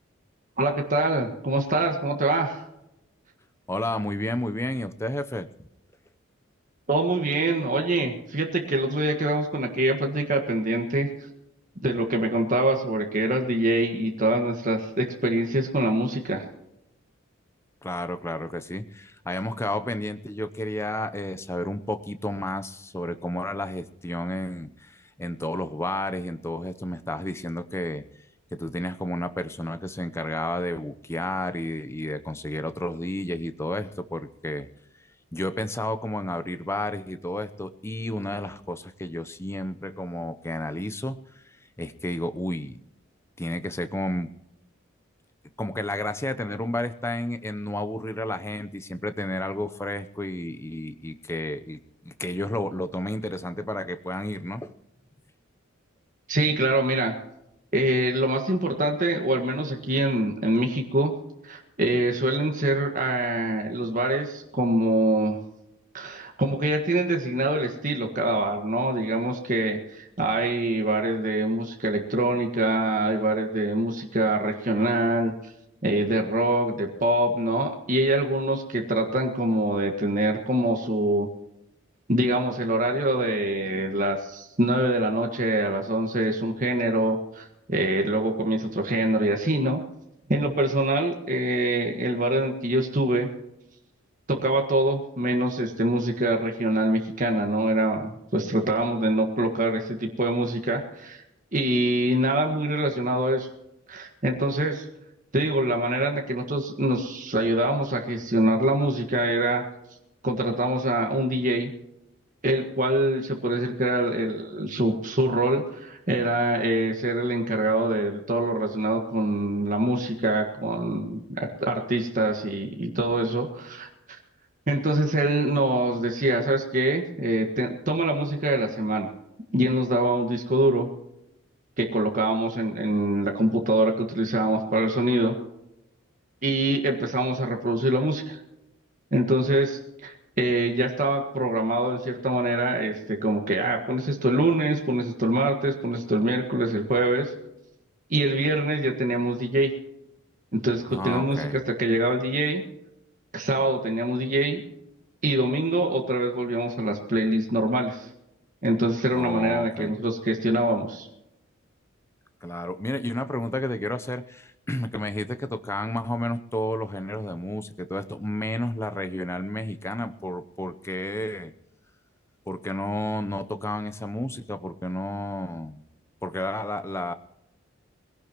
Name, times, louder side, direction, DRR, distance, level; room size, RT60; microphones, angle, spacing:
voice 1, 0.6-2.7 6.9-11.1 11.8-16.4 56.3-57.1 57.7-61.1 61.4-65.4 65.9-75.5 75.8-81.3 82.1-89.8 90.3-93.3 94.3-101.2 101.5-103.5 103.9-104.9 105.3-109.6 110.2-111.7 112.4-123.9 124.7-129.1 129.5-130.9 131.8-135.3 136.4-138.4 139.1-147.3 148.1-149.7 150.5-152.6 153.3-154.6 155.2-158.1 158.6-161.1, right 1 dB, 40° right, 2 dB, 1.7 m, -24 dB
voice 2, 3.7-5.5 17.8-28.0 28.5-34.7 35.3-42.8 43.4-44.3 45.6-54.7 150.9-151.6 159.1-159.9 162.4-171.5 172.5-175.8 176.2-177.1, left 1 dB, 15° left, 11 dB, 0.7 m, -31 dB
21.5 x 17.0 x 3.0 m, 0.87 s
head